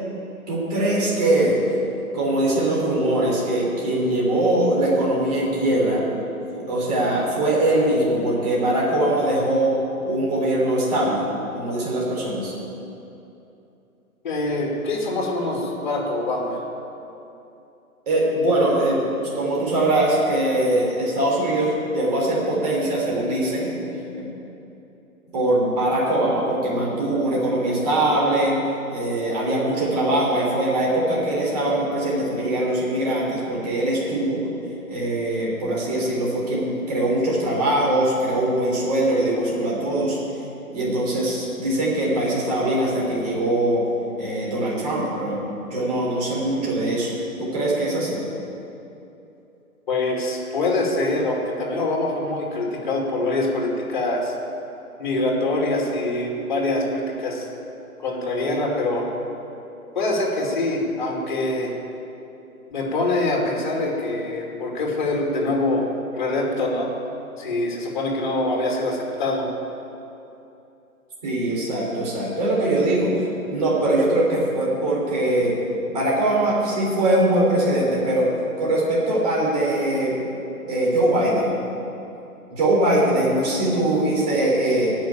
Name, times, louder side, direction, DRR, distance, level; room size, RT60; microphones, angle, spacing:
voice 1, 0.5-1.6 2.1-6.0 6.5-9.8 10.0-11.3 11.5-12.5 18.1-19.0 19.4-23.7 24.2-24.3 25.3-28.6 28.9-34.5 34.9-40.2 40.7-43.9 44.2-48.2 71.2-73.2 73.5-75.6 75.9-78.3 78.6-80.2 80.7-81.6 82.5-85.0, right 1 dB, 25° right, -5 dB, 3.7 m, -22 dB
voice 2, 14.2-16.6 49.9-54.3 55.0-57.5 58.0-59.1 59.9-61.7 62.7-65.8 66.1-66.9 67.4-69.5, left 2 dB, 30° left, -1 dB, 2.4 m, -24 dB
17.5 x 6.4 x 8.8 m, 2.9 s
hypercardioid pair, 170°, 44 cm